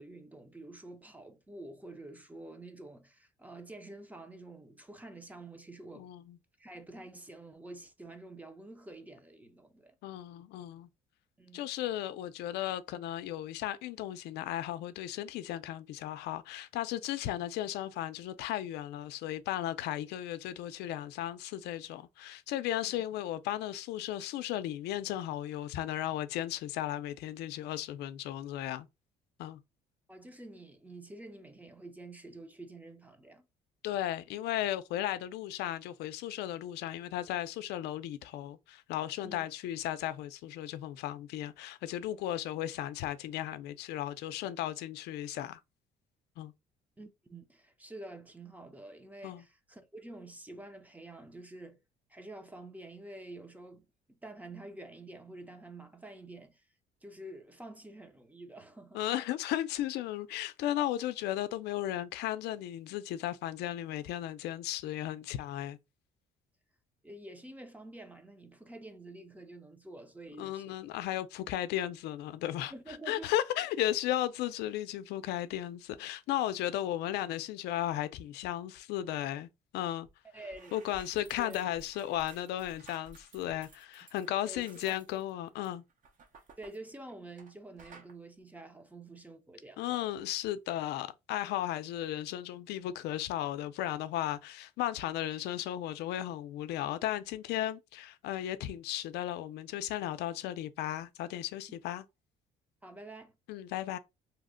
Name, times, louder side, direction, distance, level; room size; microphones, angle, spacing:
voice 1, 0.0-6.1 6.6-10.0 11.4-11.7 22.9-23.0 30.1-33.5 39.2-39.5 47.0-51.8 52.1-56.6 57.0-59.0 67.0-70.7 72.7-73.3 80.2-80.8 81.4-81.7 84.4-85.0 86.6-90.1 101.7-101.8 102.8-103.3, right 2 dB, 10° right, 0.5 m, -48 dB
voice 2, 6.0-6.4 10.0-10.9 11.5-28.9 29.4-29.6 33.8-45.6 46.4-46.5 49.2-49.4 58.9-65.8 70.4-72.7 73.1-80.1 80.7-85.8 89.8-102.0 103.5-104.0, left 13 dB, 80° left, 0.4 m, -35 dB
sound 1, 80.0-80.1 80.4-87.5 87.8-88.1, right 4 dB, 50° right, 0.7 m, -56 dB
2.8 x 2.1 x 3.6 m
cardioid pair, 110°, 17 cm